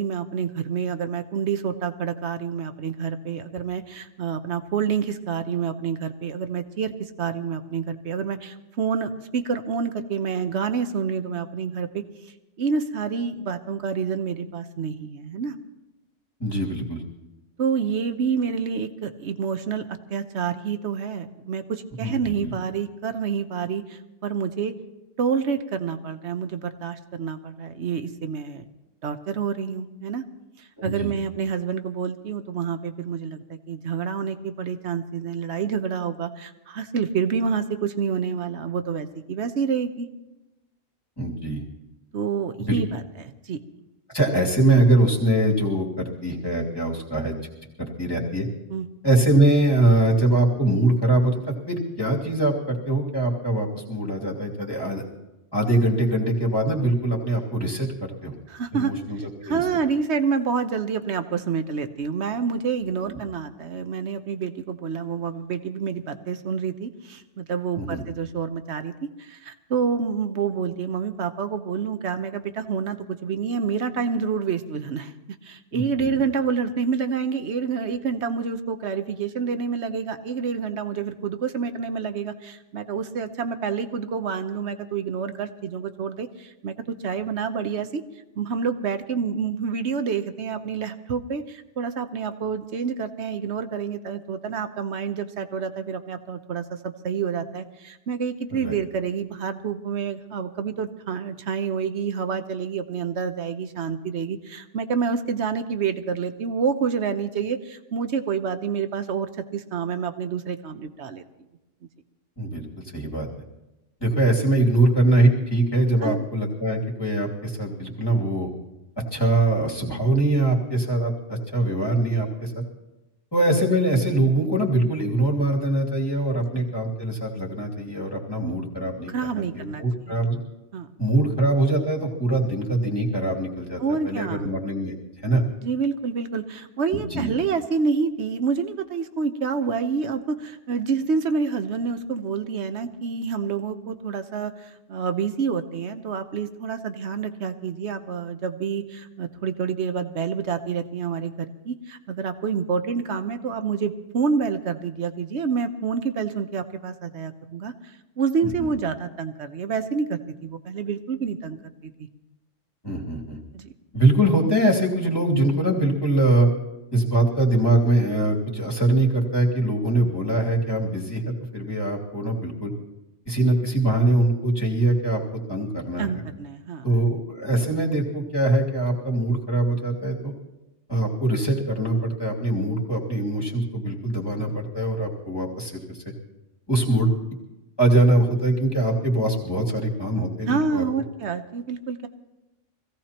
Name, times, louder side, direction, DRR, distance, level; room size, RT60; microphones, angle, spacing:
voice 1, 0.0-12.0 12.6-15.6 17.6-19.8 20.1-24.7 25.2-28.6 29.0-30.2 30.6-40.1 42.1-43.6 48.7-48.9 58.5-58.9 59.4-75.1 75.4-88.0 88.4-111.2 116.0-116.2 126.5-126.6 129.1-130.2 130.7-130.9 133.8-134.5 135.6-161.6 161.8-162.1 163.5-163.7 176.0-177.1 190.5-192.1, right 6 dB, 60° right, 9 dB, 1.1 m, -28 dB
voice 2, 16.4-17.0 22.0-22.5 30.8-31.1 41.2-41.6 42.6-42.8 44.1-47.3 47.8-48.5 49.0-55.0 55.5-57.9 58.2-58.3 58.7-59.6 63.0-63.2 67.8-68.0 75.7-76.1 98.5-98.7 112.4-112.6 112.9-113.3 114.0-118.5 119.1-122.6 123.3-130.4 131.0-133.8 134.0-134.9 135.2-135.4 136.9-137.3 158.4-158.7 162.8-163.4 163.9-166.5 166.9-172.7 173.3-176.1 176.8-180.3 180.9-186.0 186.7-187.1 187.8-190.8, right 2 dB, 20° left, -3 dB, 2.7 m, -23 dB
24.5 x 16.5 x 3.0 m, 1.0 s
omnidirectional pair, 1.4 m